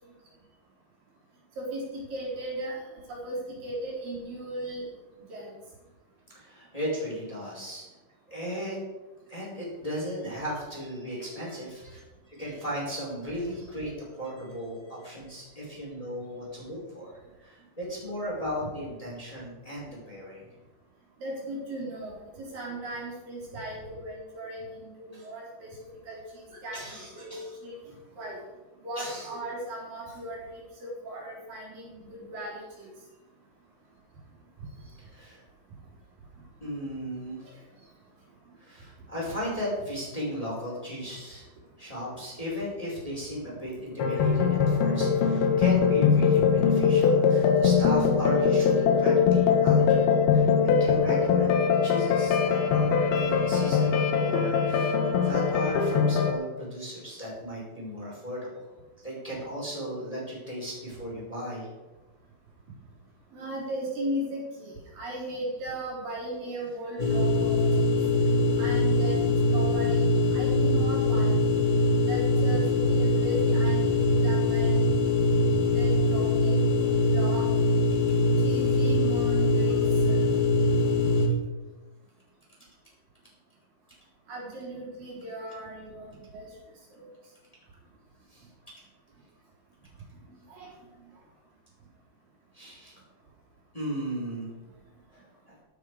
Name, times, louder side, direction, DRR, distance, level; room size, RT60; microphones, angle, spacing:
voice 1, 2.1-2.8 3.2-4.9 5.3-5.5 21.2-25.7 26.1-27.8 28.2-28.4 28.8-32.9 46.3-46.5 63.3-68.0 68.6-71.6 72.1-74.9 75.7-77.4 78.4-80.2 84.3-86.5 86.9-87.1 90.3-90.7, right 1 dB, 65° right, -4 dB, 5.5 m, -37 dB
voice 2, 6.3-7.8 8.3-8.8 9.3-12.0 12.4-17.1 17.4-20.4 25.1-25.3 26.5-27.5 28.9-29.4 35.1-35.4 36.6-37.4 38.6-41.5 41.8-58.6 59.0-61.7 79.7-79.8 88.3-88.4 92.5-92.9 93.7-94.5, equal, 10° left, -5 dB, 5.0 m, -36 dB
sound 1, 44.0-56.3, left 6 dB, 80° left, 3.7 m, -22 dB
sound 2, 67.0-81.3, left 2 dB, 60° left, 0.5 m, -23 dB
13.0 x 12.0 x 5.0 m, 1.1 s
omnidirectional pair, 4.4 m